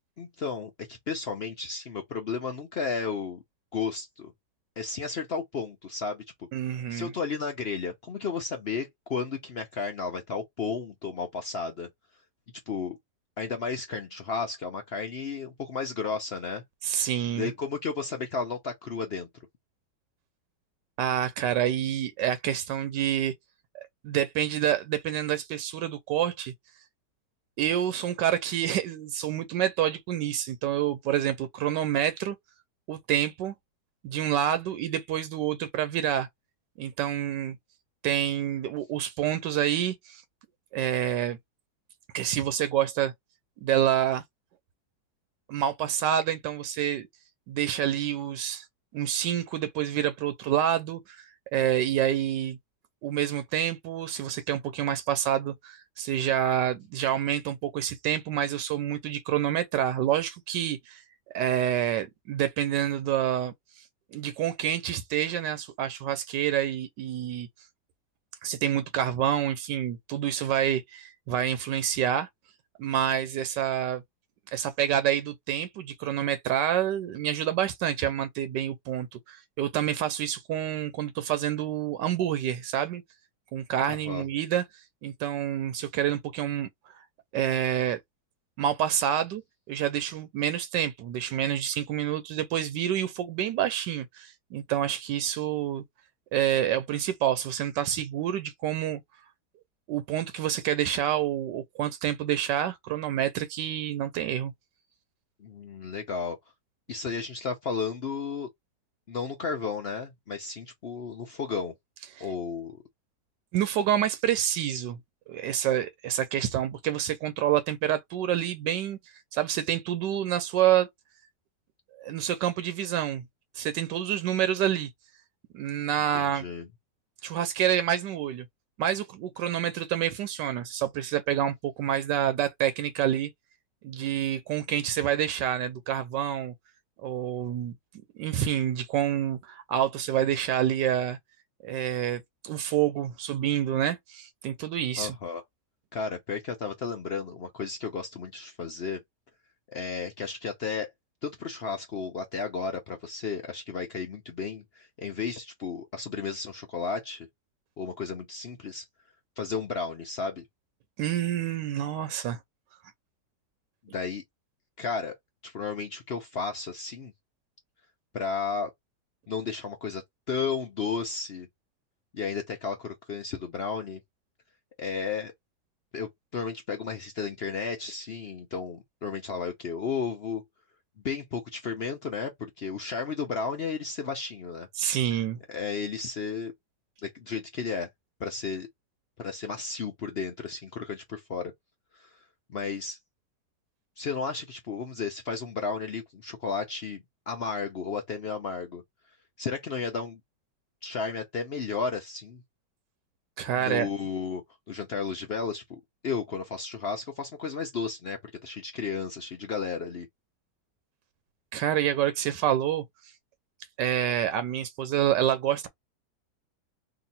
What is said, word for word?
Então, é que pessoalmente, sim, meu problema nunca é o gosto. É sim acertar o ponto, sabe? Tipo, se eu Uhum. tô ali na grelha, como que eu vou saber quando que minha carne ela vai estar ao ponto ou mal passada? E, tipo, ainda mais carne de churrasco, é uma carne um pouco mais grossa, né? Daí, Sim. como que eu vou saber que ela não tá crua dentro? Ah, cara, aí é a questão de. Depende da, dependendo da espessura do corte. Eu sou um cara que sou muito metódico nisso. Então, eu, por exemplo, cronometro o tempo de um lado e depois do outro para virar. Então, tem o- os pontos aí, é, que se você gosta dela mal passada, então você deixa ali os uns cinco, depois vira para o outro lado, é, e aí o mesmo tempo, se você quer um pouquinho mais passado, você já, já aumenta um pouco esse tempo, mas eu sou muito de cronometrar. Lógico que é, dependendo da, de quão quente esteja, né, a su- a churrasqueira e, e se tem muito carvão, enfim, tudo isso vai, vai influenciar, mas essa, essa pegada aí do tempo, de cronometrar, me ajuda bastante a manter bem o ponto. Eu também faço isso com quando estou fazendo hambúrguer, sabe? Com carne Aham. moída, então se eu quero ir um pouquinho é, mal passado, eu já deixo menos tempo, deixo menos de cinco minutos, depois viro e o fogo bem baixinho. Então, acho que isso é, é o principal. Se você não está seguro de como o ponto que você quer deixar, ou, ou quanto tempo deixar, cronometra que não tem erro. Hum, legal. Isso aí a gente tá falando não no carvão, né? Mas sim, tipo, no fogão. Ou. No fogão é mais preciso essa, essa questão, porque você controla a temperatura ali bem, sabe? Você tem tudo na sua, no seu campo de visão. Você tem todos os números ali. Na Entendi. churrasqueira é mais no olho. Mas o, o cronômetro também funciona. Você só precisa pegar um pouco mais da, da técnica ali de quão quente você vai deixar, né? Do carvão, ou enfim, de quão alto você vai deixar ali a, é, o fogo subindo, né? Tem tudo isso. Aham. Cara, pior que eu tava até lembrando, uma coisa que eu gosto muito de fazer é que acho que até, tanto pro churrasco ou até agora pra você, acho que vai cair muito bem, em vez de, tipo, a sobremesa ser um chocolate, ou uma coisa muito simples, fazer um brownie, sabe? Hum, nossa. Daí, cara, tipo, normalmente o que eu faço assim, pra não deixar uma coisa tão doce e ainda ter aquela crocância do brownie, é eu normalmente pego uma receita da internet, sim, então normalmente ela vai o quê? Ovo, bem pouco de fermento, né? Porque o charme do brownie é ele ser baixinho, né? Sim. É ele ser da- do jeito que ele é, pra ser para ser macio por dentro, assim, crocante por fora. Mas você não acha que, tipo, vamos dizer, você faz um brownie ali com chocolate amargo ou até meio amargo? Será que não ia dar um charme até melhor assim Cara, no, no jantar à luz de velas? Tipo, eu, quando eu faço churrasco, eu faço uma coisa mais doce, né? Porque tá cheio de criança, cheio de galera ali. cara, e agora que você falou, é, a minha esposa, ela, ela gosta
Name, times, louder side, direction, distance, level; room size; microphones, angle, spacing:
voice 1, 0.2-3.4 3.7-4.3 4.8-6.2 6.9-11.9 12.7-13.0 13.4-16.6 17.4-19.3 83.9-84.3 105.4-106.4 106.9-108.5 109.1-111.7 112.2-112.8 126.1-126.7 145.0-145.4 145.9-149.0 149.7-150.9 151.2-157.3 157.8-158.9 159.4-160.4 163.9-164.2 164.8-165.2 165.4-167.1 168.1-168.7 169.3-170.0 170.3-171.5 172.1-174.0 174.8-175.3 175.9-180.4 181.0-184.7 185.5-186.5 187.0-187.9 188.2-188.7 189.2-191.5 191.9-192.1 192.5-193.0 194.0-198.8 199.4-200.2 200.8-202.4 203.6-204.4 204.7-210.1, left 5 dB, 65° left, 0.6 m, -33 dB
voice 2, 6.5-7.1 16.8-17.5 21.0-23.3 23.7-26.5 27.6-32.4 32.9-33.5 34.0-36.3 36.8-37.6 38.0-40.2 40.7-41.4 42.1-43.1 43.6-44.2 45.5-47.1 47.5-48.6 48.9-51.2 51.5-52.6 53.0-61.0 61.3-63.5 64.1-67.5 68.4-72.3 72.8-74.0 74.5-83.0 83.5-84.6 85.0-86.7 87.3-88.0 88.6-89.4 89.7-95.8 96.3-99.0 99.9-104.5 112.2-112.3 113.5-115.0 115.3-119.0 119.3-120.9 122.0-123.2 123.6-124.9 125.5-126.4 127.2-128.5 128.8-133.3 133.8-136.5 137.0-137.7 138.2-141.2 141.6-145.1 161.0-162.4 184.8-185.4 203.4-203.9 211.5-212.8 213.8-215.7, right 11 dB, 90° right, 1.3 m, -27 dB
2.8 x 2.8 x 4.1 m
omnidirectional pair, 1.9 m